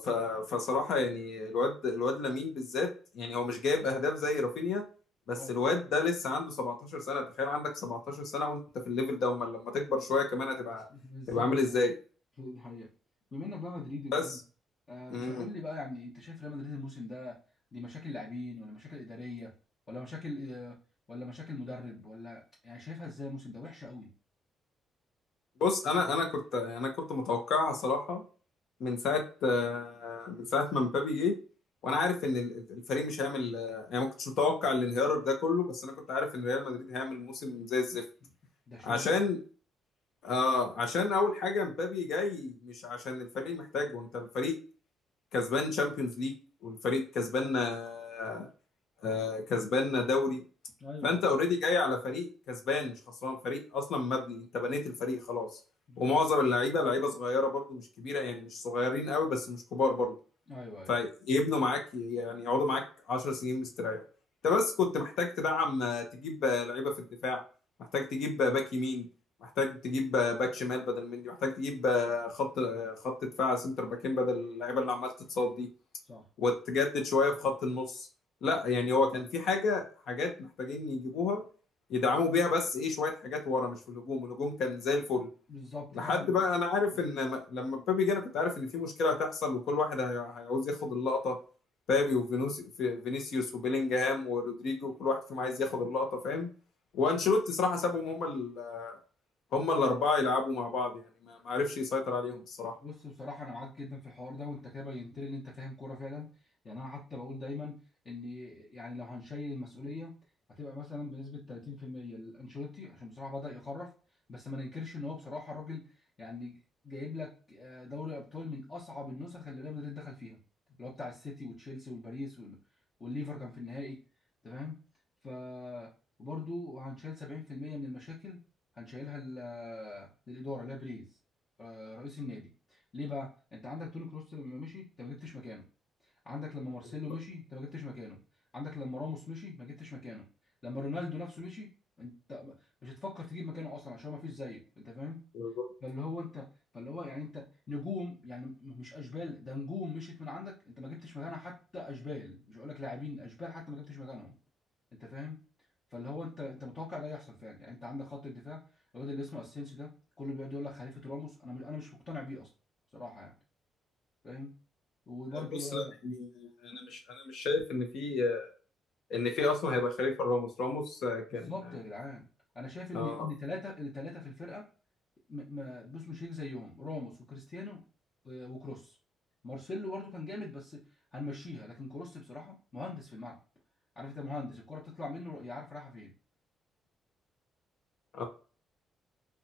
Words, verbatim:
ف... فصراحة يعني الواد الواد لامين بالذات، يعني هو مش جايب أهداف زي رافينيا، بس الواد ده لسه عنده سبعتاشر سنة. تخيل عندك سبعتاشر سنة وانت في الليفل ده، وما لما تكبر شوية كمان هتبقى تبقى عامل ازاي؟ دي الحقيقة. بما انك بقى مدريدي بس آه قول لي بقى، يعني انت شايف ريال مدريد الموسم ده دي مشاكل لاعبين ولا مشاكل إدارية ولا مشاكل آه ولا مشاكل مدرب، ولا يعني شايفها ازاي الموسم ده؟ وحشة قوي. بص انا انا كنت انا كنت متوقعها صراحة من ساعة من ساعة ما مبابي جه، وانا عارف ان الفريق مش هيعمل، يعني ما كنتش متوقع الانهيار ده كله، بس انا كنت عارف ان ريال مدريد هيعمل موسم زي الزفت. عشان آه عشان اول حاجة مبابي جاي مش عشان الفريق محتاجه. انت الفريق كسبان تشامبيونز ليج، والفريق كسبان آه آه كسبان دوري. أيوة. فانت اوريدي جاي على فريق كسبان مش خسران، فريق اصلا مبني، انت بنيت الفريق خلاص. ومعظم اللعيبه لعيبه صغيره برضو، مش كبيره يعني، مش صغيرين قوي بس مش كبار برضو. ايوه فيبنوا معاك، يعني يقعدوا معاك عشر سنين مستريح. انت بس كنت محتاج تدعم، تجيب لعيبه في الدفاع، محتاج تجيب باك يمين، محتاج تجيب باك شمال بدل مندي، محتاج تجيب خط خط دفاع سنتر باكين بدل اللعيبه اللي عماله تتصاب دي، صح. وتجدد شويه في خط النص. لا يعني هو كان في حاجه حاجات محتاجين يجيبوها يدعموا بيها، بس ايه شويه حاجات ورا مش في الهجوم. الهجوم كان زي الفل بالظبط. لحد بقى انا عارف ان لما مبابي جه انا كنت عارف ان في مشكله هتحصل، وكل واحد هيعوز ياخد اللقطه. مبابي وفينيسيوس وبيلينجهام ورودريجو، كل واحد فيهم عايز ياخد اللقطه، فاهم. وانشيلوتي صراحه سابهم هم هم الاربعه يلعبوا مع بعض، يعني ما عرفش يسيطر عليهم الصراحه. بص بصراحه انا معاك جدا في الحوار ده، وانت كده بينت لي ان انت فاهم كوره فعلا. يعني انا حتى بقول دايما ان يعني لو هنشيل المسؤوليه هتبقى مثلا بنسبه ثلاثين في المية لانشيلوتي، عشان بصراحه بدا يخرف. بس ما ننكرش ان هو بصراحه الراجل يعني جايب لك دوري ابطال من اصعب النسخ اللي ريال مدريد دخل فيها، اللي هو بتاع السيتي وتشيلسي وباريس والليفر كان في النهائي، تمام. ف وبرده هنشيل سبعين في المية من المشاكل هنشيلها للاداره اللي هي بريز رئيس النادي. ليه بقى؟ انت عندك توني كروس لما مشي انت ما جبتش مكانه، عندك لما مارسيلو مشي انت ما جبتش مكانه، عندك لما راموس مشي ما جبتش مكانه، لما رونالدو نفسه مشي انت مش هتفكر تجيب مكانه اصلا عشان ما فيش زيه، انت فاهم؟ فاللي هو انت فاللي هو يعني انت نجوم، يعني مش اشبال، ده نجوم مشيت من عندك انت ما جبتش مكانها، حتى اشبال، مش هقول لك لاعبين، اشبال حتى ما جبتش مكانهم، انت فاهم؟ فاللي هو انت انت متوقع ده يحصل فعلا. يعني انت عندك خط الدفاع الواد اللي اسمه اسينسيو ده، كله بيقعد يقول لك خليفه راموس، انا انا مش مقتنع بيه اصلا بصراحه، يعني فاهم؟ بص انا مش انا مش شايف ان في ان في اصلا هيبقى خليفه راموس. راموس كان بالظبط يا جدعان. انا شايف ان ان ثلاثه الثلاثه في الفرقه بص مش هيجي زيهم، راموس وكريستيانو وكروس. مارسيلو برده كان جامد بس هنمشيها، لكن كروس بصراحه مهندس في الملعب، عارف انت مهندس، الكره بتطلع منه يعرف رايحه فين. اه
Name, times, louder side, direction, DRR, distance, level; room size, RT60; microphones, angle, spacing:
voice 1, 0.0-2.9 3.1-4.8 5.3-10.9 11.3-11.9 14.1-14.2 15.1-15.5 25.6-28.2 28.8-31.3 31.8-38.0 38.8-39.4 40.2-44.6 45.3-46.3 46.6-48.5 49.0-50.4 51.0-52.9 53.2-55.6 56.0-60.1 60.9-62.8 63.1-64.0 64.4-66.9 67.2-67.4 67.9-69.1 69.4-75.7 76.4-78.1 78.4-81.4 81.9-85.3 86.0-91.3 91.9-96.5 96.9-99.0 99.5-102.7 145.3-145.6 165.3-165.4 165.7-168.5 169.1-171.5 172.9-173.3 188.1-188.2, left 3 dB, 75° left, 4 dB, 0.7 m, -31 dB
voice 2, 5.3-5.7 10.9-11.8 12.4-12.9 13.3-14.4 14.9-17.3 17.7-19.5 19.9-20.8 21.1-24.1 38.7-39.2 50.8-51.2 55.9-56.0 60.5-60.9 76.1-76.2 85.5-86.4 102.8-106.3 106.6-107.8 108.0-110.1 110.5-113.9 114.3-115.8 116.2-116.6 116.8-120.4 120.8-122.6 123.0-124.0 124.4-124.8 125.2-125.9 126.2-128.4 128.7-131.1 131.6-135.6 136.2-138.2 138.5-140.3 140.6-142.5 142.8-145.2 145.8-146.5 146.7-154.4 154.9-155.4 155.9-158.6 158.9-162.5 162.9-163.3 164.2-164.5 165.1-165.9 171.3-172.2 172.5-174.6 175.3-177.8 178.2-179.0 179.4-180.8 181.1-183.4 184.0-186.1, left 3 dB, 40° left, -5 dB, 0.9 m, -41 dB
2.6 x 2.3 x 2.6 m, 0.38 s
cardioid pair, 90°, 0 cm